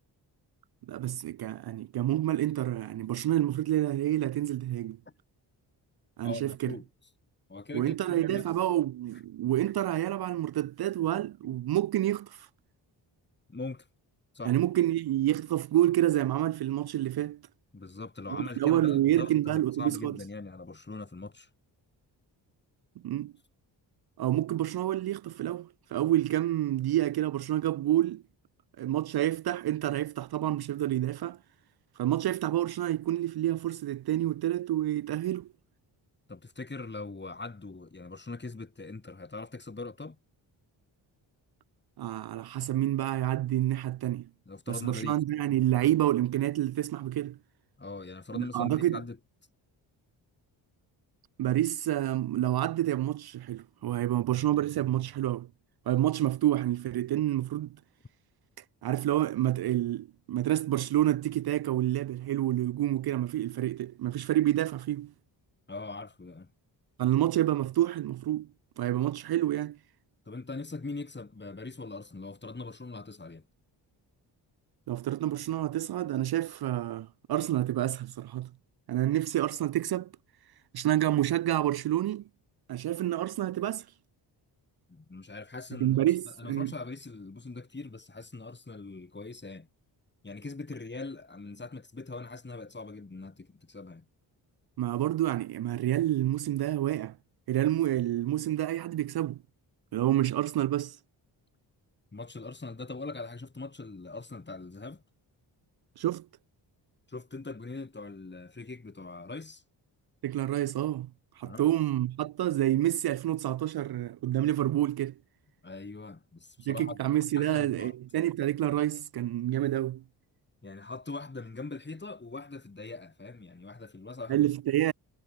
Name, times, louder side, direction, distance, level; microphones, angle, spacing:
voice 1, 0.9-5.0 6.2-6.8 7.7-12.5 14.4-17.4 18.3-20.2 23.0-23.3 24.2-28.2 28.8-31.4 32.0-35.5 42.0-44.3 44.7-47.4 48.3-49.0 51.4-55.5 55.9-57.8 58.8-65.1 67.0-68.5 68.8-69.8 74.9-78.5 78.9-80.1 80.7-82.2 82.7-83.9 85.8-86.7 94.8-97.2 97.5-99.4 99.9-101.0 106.0-106.3 110.2-111.1 111.4-115.1 116.7-120.0 124.3-124.9, right 13 dB, 55° right, 0.6 m, -28 dB
voice 2, 6.2-6.8 7.5-8.5 11.4-11.6 13.5-13.9 14.3-14.5 17.7-21.5 36.3-40.2 44.5-45.2 47.8-49.2 65.7-66.5 70.3-73.4 84.9-86.1 86.4-89.7 90.2-94.1 102.1-105.0 107.1-109.6 111.4-111.7 115.6-117.0 117.4-117.9 120.6-124.5, left 3 dB, 25° left, 4.2 m, -41 dB
cardioid pair, 75°, 44 cm